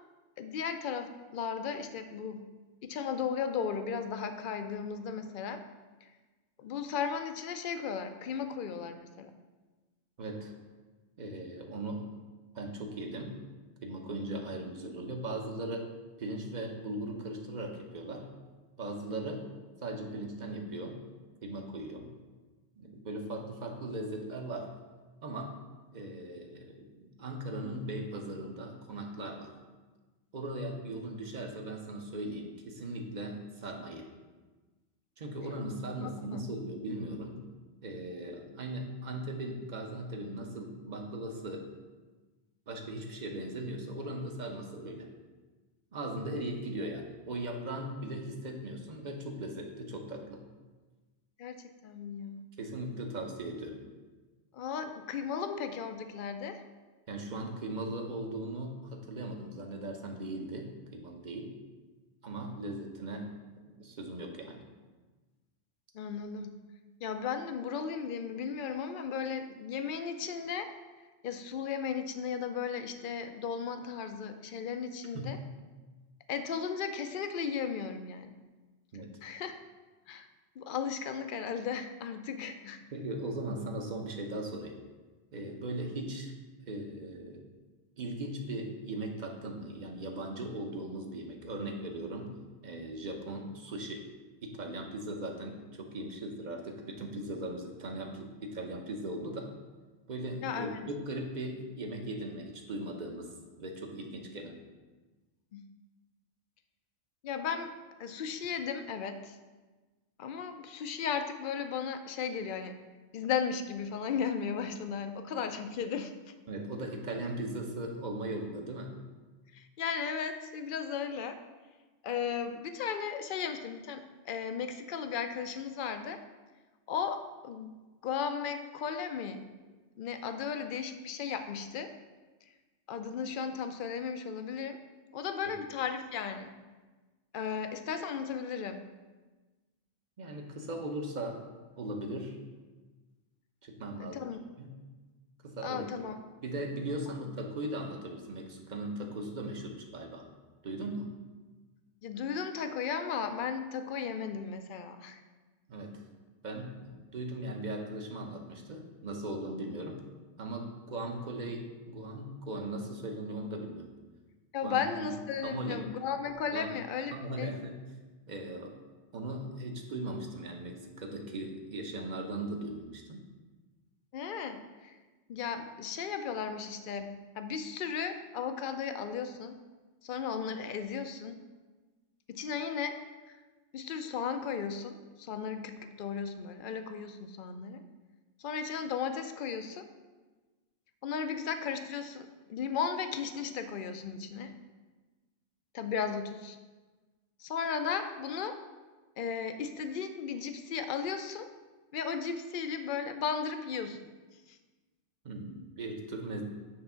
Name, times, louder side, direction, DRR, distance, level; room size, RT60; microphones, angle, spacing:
voice 1, 0.4-2.4 2.8-5.6 6.0-6.1 6.6-9.3 36.0-36.4 51.4-51.6 51.8-52.4 54.5-56.6 65.9-66.5 67.0-70.7 71.2-75.4 76.3-78.3 79.2-79.6 80.1-80.3 80.6-82.8 100.4-100.9 105.5-105.6 107.2-107.7 108.0-109.4 110.2-112.8 113.1-116.1 119.5-121.4 122.0-126.2 126.9-127.7 128.0-129.4 130.0-131.9 132.9-134.8 135.1-136.5 137.3-138.9 144.0-144.4 145.6-146.2 152.0-155.2 164.5-167.6 174.1-175.0 175.3-179.6 180.0-181.4 182.3-183.0 183.3-183.4 183.7-187.8 188.4-189.9 191.0-194.5 195.7-196.6 197.4-198.6 199.2-201.5 201.9-204.0 204.5-204.6, left 7 dB, 55° left, 8 dB, 0.7 m, -35 dB
voice 2, 10.2-10.5 11.2-12.1 12.5-13.3 13.8-15.9 16.2-18.3 18.8-19.5 19.8-21.0 21.4-22.1 22.8-24.7 25.2-25.5 25.9-29.5 30.3-34.1 35.2-37.4 37.8-41.7 42.7-45.1 45.9-50.4 52.6-53.8 57.1-61.5 62.2-63.3 63.6-64.6 75.1-75.3 78.9-79.1 82.9-84.8 85.3-86.3 86.6-87.4 88.0-92.3 92.6-94.1 94.4-99.5 100.1-104.6 116.5-118.9 135.5-135.6 140.2-141.4 141.8-142.3 143.6-144.3 144.6-144.7 145.4-145.9 146.4-150.2 150.6-151.1 155.7-156.0 156.4-160.0 160.4-163.9 164.6-165.1 165.4-165.9 166.5-166.8 167.1-167.8 168.3-168.8 169.1-173.3 205.2-206.4, right 1 dB, 40° right, 2 dB, 1.0 m, -38 dB
9.6 x 3.5 x 5.6 m, 1.3 s
omnidirectional pair, 1.2 m